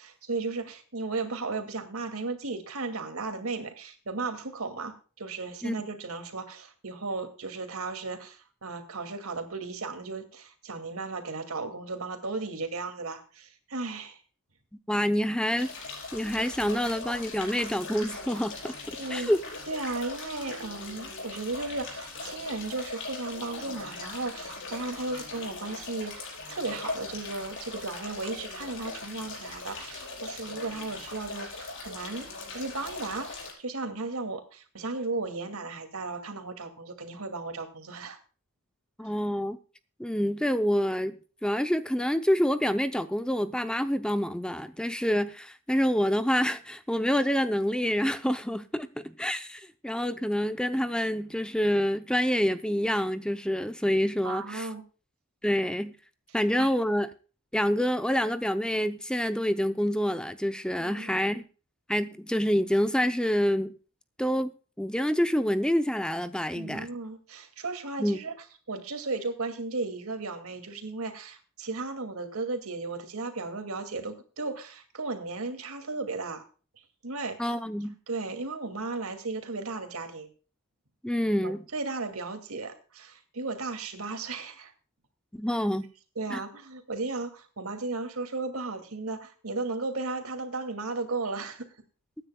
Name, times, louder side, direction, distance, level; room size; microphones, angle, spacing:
voice 1, 0.2-14.2 19.0-19.3 19.7-38.2 54.2-54.8 56.6-56.7 60.8-61.2 66.5-68.3 68.7-76.4 77.0-77.5 78.1-80.3 81.4-84.7 86.2-91.7, right 3 dB, 85° right, 2.4 m, -35 dB
voice 2, 14.9-15.7 16.1-19.4 39.0-39.6 40.0-41.1 41.4-54.7 55.4-56.0 56.3-57.1 57.5-61.4 61.9-63.7 64.2-64.5 64.8-66.9 68.0-68.2 77.4-78.0 81.0-81.6 85.3-85.9 86.3-86.4, equal, 5° left, 0.6 m, -27 dB
sound 1, 15.6-33.5, left 3 dB, 60° left, 4.7 m, -40 dB
23.0 x 10.0 x 2.3 m
head